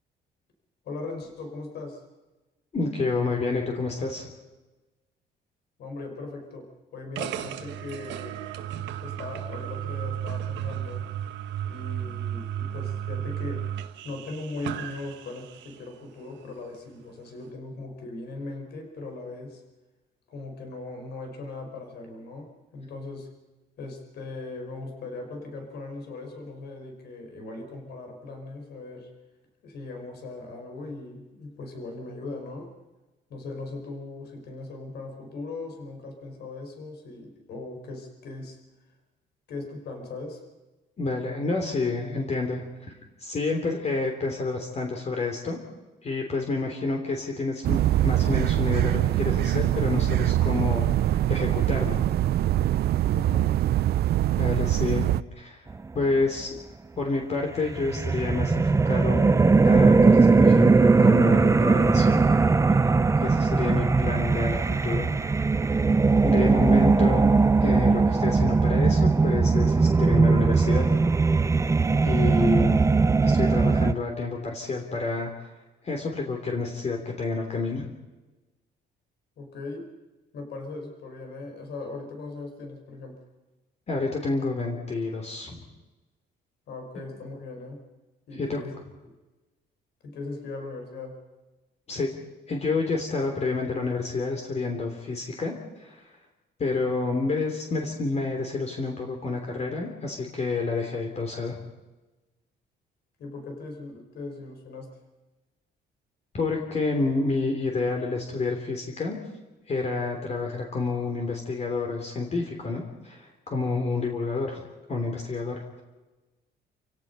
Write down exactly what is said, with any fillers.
Hola Renzo, ¿cómo estás? Que va muy bien, ¿y tú cómo estás? Hombre, perfecto. Oye, mira, fíjate que estaba, el otro día estaba pensando y, y pues fíjate que no tengo muy definidos los planes que quiero a futuro, pero a la vez sí, o sea, sí lo tengo como que bien en mente, pero a la vez como que no, no he hecho nada para hacerlo, ¿no? Entonces, este, me gustaría platicar con alguien sobre eso, no sé, de que igual y comparar planes, a ver si llegamos a algo y, y pues igual me ayuda, ¿no? No sé, no sé tú si tengas algún plan futuro, si nunca has pensado eso, si, o qué es, qué es, qué es tu plan, ¿sabes? Vale, no, sí, entiendo. Sí, empe- he pensado bastante sobre esto y pues me imagino que sí tienes m- más o menos una idea de lo que quieres hacer, pero no sabes cómo ejecutarlo. Vale, sí. Pues por mi parte yo estaría más enfocado a cosas, por ejemplo, como programación. Ese sería mi plan ideal a futuro. De momento, eh, lo que estoy haciendo para eso, pues es inscribirme a la universidad y estoy trabajando a tiempo parcial para eh, suplir cualquier necesidad que tenga en el camino. Ok, me parece súper bien, ¿eh? O sea, ahorita cuántos años tienes, por ejemplo. Ahorita tengo veintidós. Ah, ok, está muy bien, ¿eh? Y ¿Y te tú? quieres, te quieres inscribir a la universidad. Sí, yo ya estaba previamente en la universidad estudiando física, pero me, des- me, des- me desilusioné un poco con la carrera, así que la dejé ahí pausada. ¿Y por qué te, desil- te desilusionaste? Porque mi ideal al estudiar física era trabajar como un investigador científico, ¿no? Como un divulgador o un investigador.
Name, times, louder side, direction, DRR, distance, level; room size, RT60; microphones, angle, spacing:
voice 1, 0.8-2.0 5.8-8.4 9.0-11.1 11.7-13.8 14.0-19.6 20.3-23.3 23.8-29.1 29.6-32.7 33.3-38.6 39.5-40.4 53.1-53.5 63.5-63.8 79.4-79.9 80.3-83.2 86.7-87.8 88.3-88.8 90.0-91.2 103.2-105.0, left 3 dB, 65° left, 4 dB, 5.3 m, -39 dB
voice 2, 2.7-4.3 41.0-42.9 43.2-45.6 46.0-52.0 54.4-55.6 55.9-56.5 57.0-59.3 59.6-62.2 62.8-65.1 66.2-67.3 67.6-70.9 72.0-72.8 73.2-75.5 75.8-77.9 83.9-85.6 88.3-88.6 91.9-92.1 92.5-95.5 95.8-96.1 96.6-101.6 106.3-109.2 109.7-114.6 114.9-115.8, left 3 dB, 35° left, 2 dB, 3.3 m, -29 dB
sound 1, 7.1-15.9, right 10 dB, 90° right, 1.5 m, -34 dB
sound 2, 47.6-55.2, right 13 dB, 60° right, 0.6 m, -23 dB
sound 3, 57.6-73.9, right 4 dB, 15° right, 0.6 m, -20 dB
29.5 x 17.0 x 5.6 m, 1.1 s
cardioid pair, 125°, 18 cm